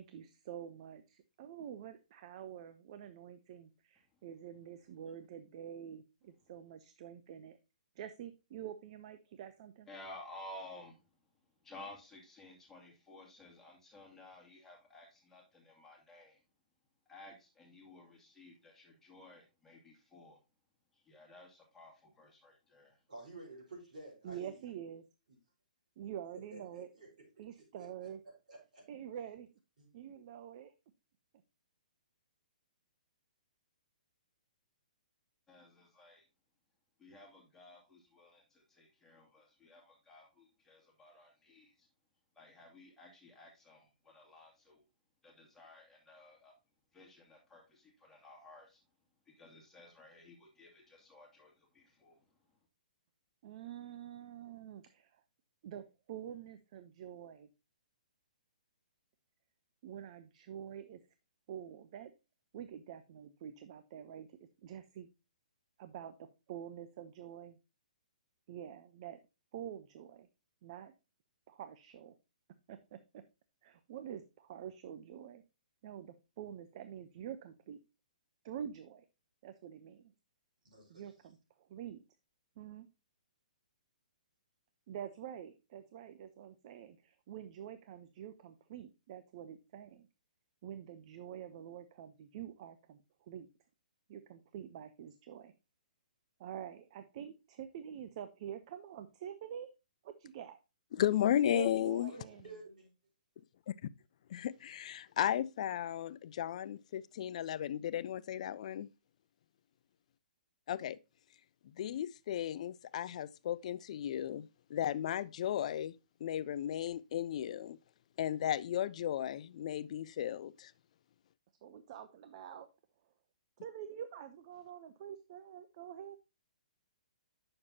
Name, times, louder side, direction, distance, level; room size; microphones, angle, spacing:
voice 1, 0.0-7.6 8.0-9.9 24.2-25.0 26.0-26.9 27.4-28.2 28.9-29.5 29.9-30.7 53.4-55.2 55.6-57.5 59.8-61.0 61.5-62.1 62.5-65.1 65.8-67.6 68.5-69.2 69.5-70.3 70.6-70.9 71.5-72.1 72.7-73.2 73.6-75.4 75.8-77.8 78.4-79.0 79.4-80.1 80.9-82.0 82.6-82.9 84.9-90.1 90.6-93.5 94.1-95.5 96.4-99.7 100.0-100.6 101.5-102.5 121.6-122.7 123.6-126.2, right 9 dB, 45° right, 0.7 m, -47 dB
voice 2, 9.9-11.0 11.6-16.4 17.1-20.4 20.9-23.0 35.5-36.2 37.0-41.9 42.4-44.8 45.2-46.5 46.9-48.8 49.3-52.2, left 2 dB, 10° left, 2.6 m, -55 dB
voice 3, 23.1-24.7 26.5-27.4 27.7-27.9 28.5-28.9 29.8-29.9 80.6-81.0 102.1-102.9, right 2 dB, 65° right, 4.2 m, -52 dB
voice 4, 100.9-102.1 103.7-103.8 104.3-108.9 110.7-111.0 111.8-115.9 116.2-117.8 118.2-120.7, left 11 dB, 50° left, 0.3 m, -35 dB
8.5 x 6.6 x 2.8 m
hypercardioid pair, 130°, 5 cm